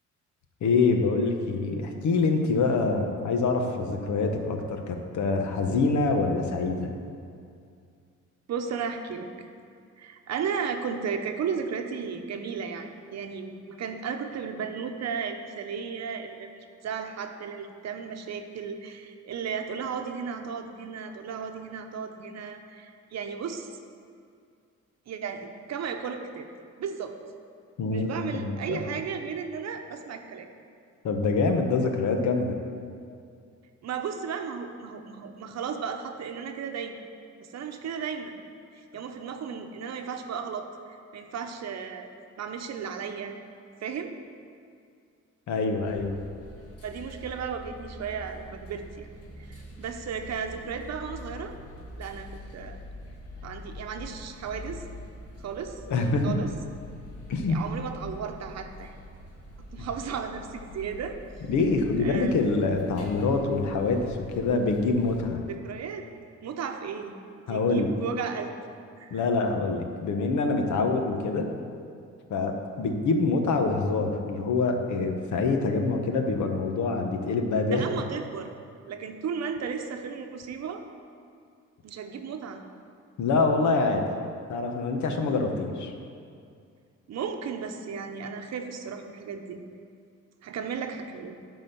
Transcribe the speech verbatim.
ايه بقولك، احكي لي انت بقى، عايز اعرف ذكرياتك اكتر. كانت حزينة ولا سعيدة؟ بص انا هحكي لك. انا كنت كان كل ذكرياتي جميله يعني يعني ما كان انا كنت البنوته المثاليه اللي مش بتزعل حد، اللي مش بتعمل مشاكل، اللي هتقولها اقعدي هنا هتقعد هنا، هتقولها اقعدي هنا هتقعد هنا. يعني بص، يعني كما يقول الكتاب بالظبط. مش بعمل مم، اي طب حاجه غير ان انا بسمع الكلام. طب ده جامد، ده ذكريات جامدة. ما بص بقى، ما هو ما هو ما هو ما خلاص بقى اتحط ان انا كده دايما. بس انا مش كده دايما. يعني هما في دماغهم ان إن انا ما ينفعش بقى اغلط، ما ينفعش آه، ما اعملش اللي عليا. فاهم؟ ايوه ايوه. فدي مشكله بقى واجهتني شويه لما كبرت يعني. بس آه، كذكريات بقى وانا صغيره، لا انا كنت آه، عندي يعني ما عنديش حوادث خالص خالص. يعني عمري ما اتعورت حتى يعني. كنت محافظه على نفسي بزياده. ليه؟ خدي بالك، آه، التعويرات والحوادث وكده بتجيب متعة. ذكريات. متعه في ايه؟ دي هقول تجيب وجع قلب. لا لا هقول لك، بما ان انا متعود وكده فبتجيب متعة وهزار، اللي هو إيه، في اي تجمع كده بيبقى الموضوع بيتقلب بقى ده لما ضحك. تكبر، لكن طول ما انت لسه في المصيبة مش هتجيب متعة. لا والله عادي، تعرف ان انت عشان ما جربتيش. ممكن، بس يعني انا خايف الصراحة من الحاجات دي. هكمل لك حكاية.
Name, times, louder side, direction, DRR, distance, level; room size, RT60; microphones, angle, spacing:
voice 1, 0.6-6.9 27.8-28.8 31.0-32.5 45.5-46.2 55.9-56.3 57.3-57.6 61.5-65.4 67.5-67.9 69.1-71.4 72.3-77.8 83.2-84.0 84.5-85.9, left 3 dB, 70° left, 4 dB, 1.1 m, -25 dB
voice 2, 8.5-9.5 10.0-23.7 25.1-26.5 26.8-27.2 27.9-30.5 33.8-37.0 37.4-38.3 38.7-42.1 42.4-43.3 43.8-44.1 46.8-49.1 49.4-51.6 52.0-52.8 53.4-54.9 55.4-55.8 56.2-56.5 57.5-58.9 59.7-61.2 62.0-62.3 65.5-66.1 66.4-68.5 69.0-69.2 77.7-78.5 78.9-80.8 81.8-82.7 87.1-89.6 90.4-91.4, right 6 dB, 60° right, 6 dB, 0.9 m, -35 dB
sound 1, 45.9-65.3, left 1 dB, 50° left, 1.6 m, -44 dB
10.5 x 4.2 x 6.8 m, 2.4 s
cardioid pair, 90°, 30 cm